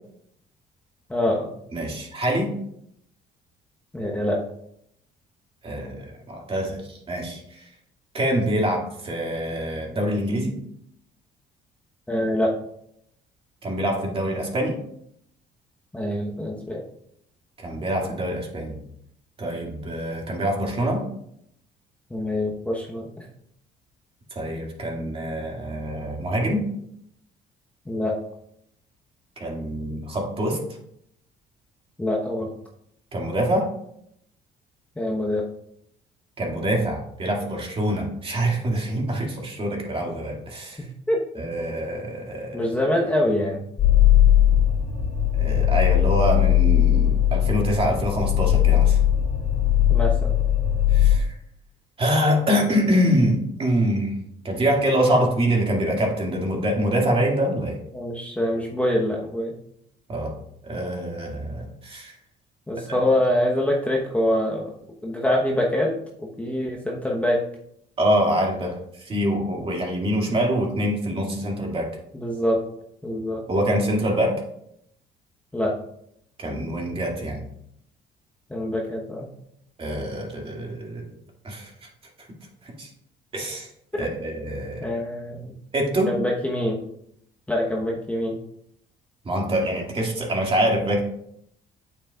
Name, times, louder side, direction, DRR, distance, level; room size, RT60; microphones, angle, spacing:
voice 1, 1.1-1.5 3.9-4.4 12.1-12.5 15.9-16.8 22.1-23.1 27.9-28.2 32.0-32.5 35.0-35.4 41.1-41.2 42.5-43.6 49.9-50.4 57.9-59.5 62.7-64.7 65.0-65.9 66.2-67.4 70.3-70.4 72.1-72.6 73.0-73.4 75.5-75.7 78.5-79.3 83.9-84.1 84.8-85.5 86.1-86.8 87.5-88.4, left 1 dB, 10° left, -1 dB, 1.0 m, -24 dB
voice 2, 1.7-2.5 5.6-7.6 8.1-10.6 13.6-14.8 17.6-18.8 19.4-21.0 24.3-26.6 29.4-30.6 33.1-33.7 36.4-40.9 41.4-42.6 45.4-49.0 50.9-51.3 52.0-54.2 54.4-57.8 60.1-60.3 60.6-62.1 62.9-63.0 68.0-71.9 73.5-74.3 76.4-77.5 79.8-81.0 81.4-81.7 82.6-82.9 83.3-83.7 84.0-84.8 85.7-86.1 89.3-91.0, equal, 35° right, 0 dB, 2.1 m, -25 dB
sound 1, 43.8-51.2, left 11 dB, 45° left, 2.5 m, -19 dB
8.6 x 7.9 x 2.4 m, 0.73 s
cardioid pair, 110°, 17 cm